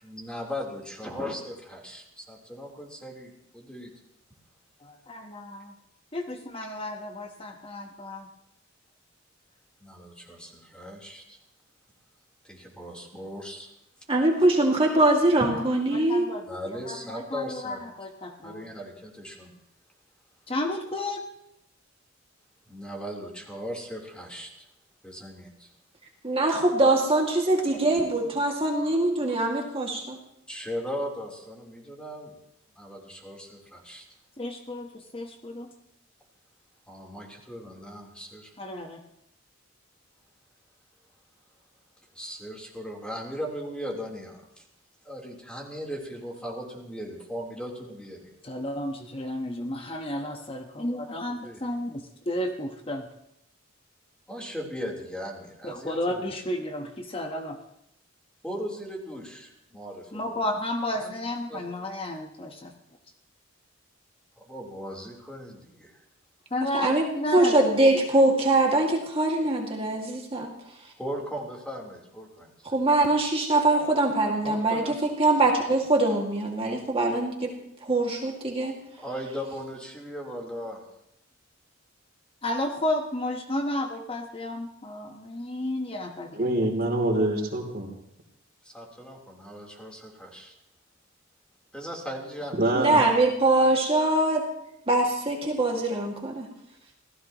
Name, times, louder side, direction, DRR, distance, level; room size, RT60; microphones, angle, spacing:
voice 1, 0.0-3.9 9.8-11.4 12.4-13.7 15.4-15.5 16.5-17.8 18.4-19.5 22.7-24.5 25.0-25.7 30.5-32.3 32.8-34.0 36.9-38.5 42.1-44.6 45.0-48.3 51.4-51.6 54.3-56.4 58.4-60.4 61.0-61.1 61.5-61.6 64.4-65.9 71.0-72.5 76.6-76.8 79.0-80.8 88.6-90.5 91.7-92.7, equal, 5° left, -1 dB, 3.6 m, -38 dB
voice 2, 4.8-5.7 6.1-8.3 15.9-18.6 20.5-21.2 27.9-28.0 34.4-35.7 38.6-39.0 48.4-53.1 55.6-57.6 60.1-62.7 66.5-67.8 74.4-75.0 82.4-86.7, left 1 dB, 30° left, 4 dB, 1.2 m, -32 dB
voice 3, 14.1-16.2 26.2-30.2 66.7-70.5 72.6-77.5 77.8-78.8 92.7-94.5 94.9-96.5, right 2 dB, 30° right, 0 dB, 2.1 m, -23 dB
voice 4, 86.3-87.9 92.6-93.0, right 1 dB, 50° right, 1 dB, 3.1 m, -25 dB
27.5 x 17.0 x 3.0 m, 0.80 s
head